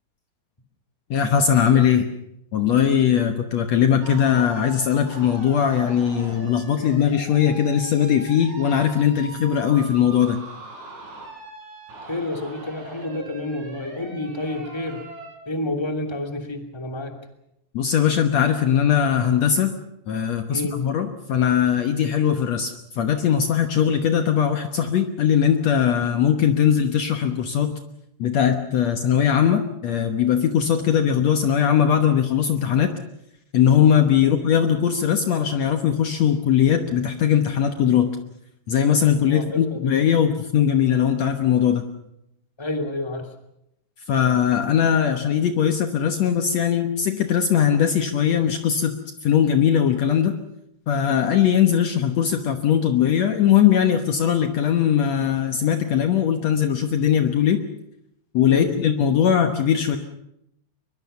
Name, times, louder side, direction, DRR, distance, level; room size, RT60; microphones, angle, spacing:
voice 1, 1.1-2.1 2.5-10.4 17.7-19.8 20.1-27.8 28.2-32.9 33.5-38.1 38.7-41.8 44.1-48.9 49.2-50.4 50.9-57.6 58.3-60.0, left 8 dB, 85° left, 7 dB, 1.5 m, -20 dB
sound 1, 4.0-15.4, right 1 dB, 45° right, 6.0 m, -40 dB
voice 2, 12.1-15.0 15.5-17.1 20.5-20.8 34.2-34.4 39.3-39.9 42.6-43.3 58.5-58.7, left 2 dB, 10° left, 4 dB, 2.0 m, -29 dB
23.0 x 23.0 x 7.0 m, 0.78 s
omnidirectional pair, 4.9 m